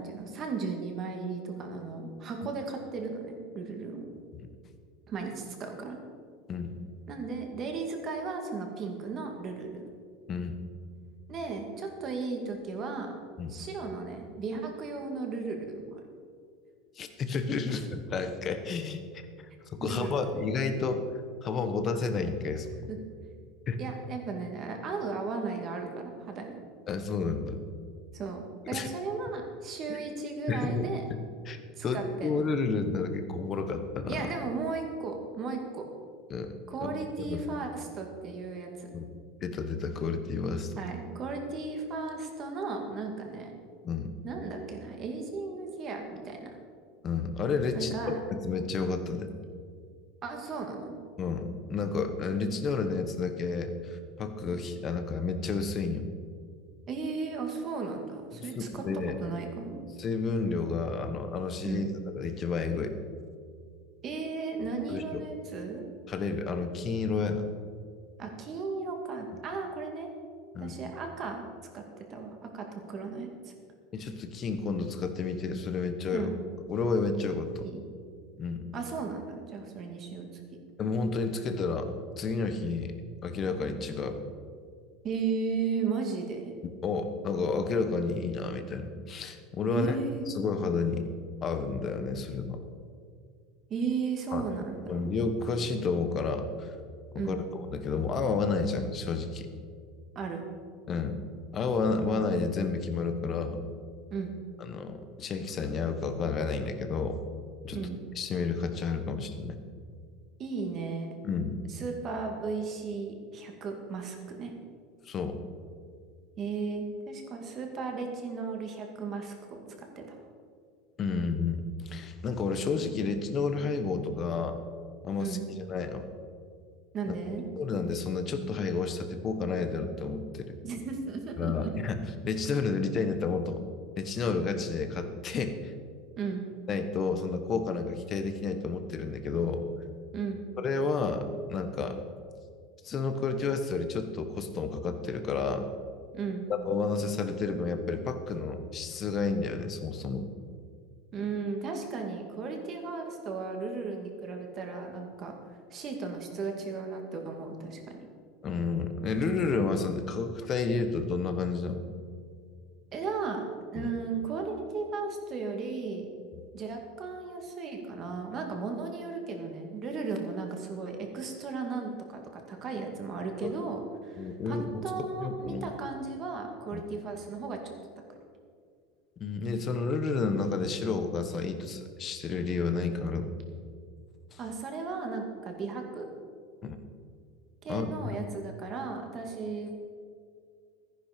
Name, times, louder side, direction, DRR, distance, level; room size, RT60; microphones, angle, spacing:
voice 1, 0.0-4.1 5.1-6.0 7.1-9.8 11.3-13.1 13.5-16.0 19.8-20.4 22.9-23.0 23.8-26.6 28.1-31.1 31.8-32.3 34.1-35.8 36.7-38.9 40.8-43.5 44.2-46.4 47.7-48.2 50.2-50.9 56.9-58.8 59.2-59.8 61.6-61.9 64.0-65.8 68.2-70.1 70.6-71.4 71.7-73.5 76.1-76.4 77.6-77.8 78.7-80.3 85.0-86.5 89.7-90.3 93.7-95.1 97.1-97.4 100.2-100.4 104.1-104.3 107.7-108.0 110.4-111.1 111.7-114.5 116.4-120.2 125.2-125.4 126.9-127.4 130.6-131.7 136.2-136.4 140.1-140.4 146.1-146.4 151.1-155.3 155.7-157.8 162.9-163.4 163.7-166.1 166.5-177.7 184.4-186.1 187.6-189.7, right 4 dB, 30° right, 3 dB, 2.0 m, -35 dB
voice 2, 10.3-10.6 13.4-13.5 17.0-19.3 19.7-21.0 21.4-22.7 23.7-23.8 26.9-27.6 28.7-28.9 29.9-30.0 30.5-30.8 31.1-31.2 31.4-34.3 36.3-36.5 36.8-36.9 37.3-37.4 38.9-39.0 39.4-40.7 43.8-44.1 47.0-47.9 48.3-49.3 51.2-56.1 58.5-59.2 60.0-62.9 64.9-65.2 66.1-67.5 69.3-69.4 70.5-70.8 73.9-76.3 76.7-77.6 78.4-78.6 80.8-81.9 82.2-82.9 83.2-84.2 86.8-89.9 90.3-91.1 91.4-92.6 94.3-94.5 94.9-96.7 97.1-99.5 100.9-101.2 101.5-103.6 104.6-107.2 107.6-107.8 108.1-109.6 111.2-111.6 115.1-115.4 121.0-124.6 125.0-126.0 127.1-127.2 127.6-130.5 131.4-133.6 134.0-135.7 136.7-139.6 140.6-142.0 142.8-145.7 146.6-150.3 158.4-161.8 163.7-163.9 173.4-173.5 174.2-174.8 175.2-175.6 176.7-176.8 179.2-183.3 184.3-184.4 186.6-186.8 187.7-188.2, left 4 dB, 25° left, 8 dB, 1.1 m, -31 dB
14.0 x 10.5 x 5.1 m, 2.1 s
supercardioid pair, 160°, 0 cm